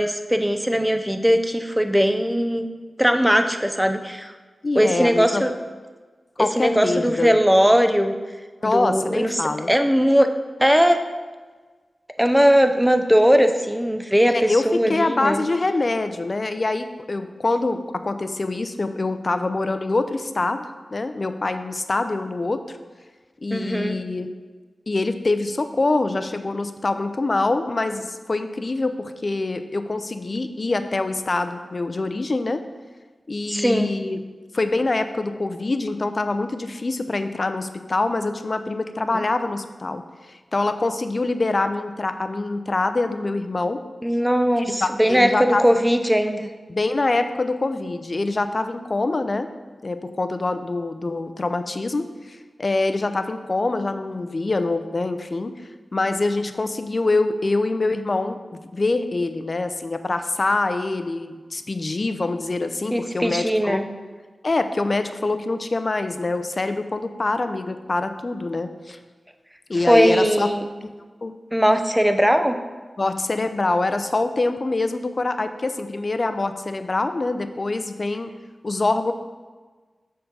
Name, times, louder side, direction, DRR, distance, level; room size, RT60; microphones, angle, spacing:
voice 1, 0.0-2.7 3.0-4.3 4.8-5.5 6.4-8.1 8.6-10.3 10.6-11.0 12.2-15.4 23.5-24.0 33.5-33.9 39.1-39.2 44.0-46.5 62.9-63.9 69.9-70.7 71.5-72.6, equal, 5° right, 7 dB, 0.6 m, -19 dB
voice 2, 4.6-5.4 6.4-7.3 8.6-9.7 14.3-20.6 20.9-22.6 23.4-24.3 24.9-32.6 33.3-34.2 34.5-40.0 40.5-43.8 44.6-45.6 46.7-49.5 49.8-55.5 55.9-63.8 64.4-69.0 69.7-70.5 70.8-70.9 71.2-71.3 73.0-78.3 78.6-79.1, left 2 dB, 50° left, 9 dB, 0.5 m, -25 dB
6.9 x 3.7 x 5.4 m, 1.4 s
cardioid pair, 50°, 0 cm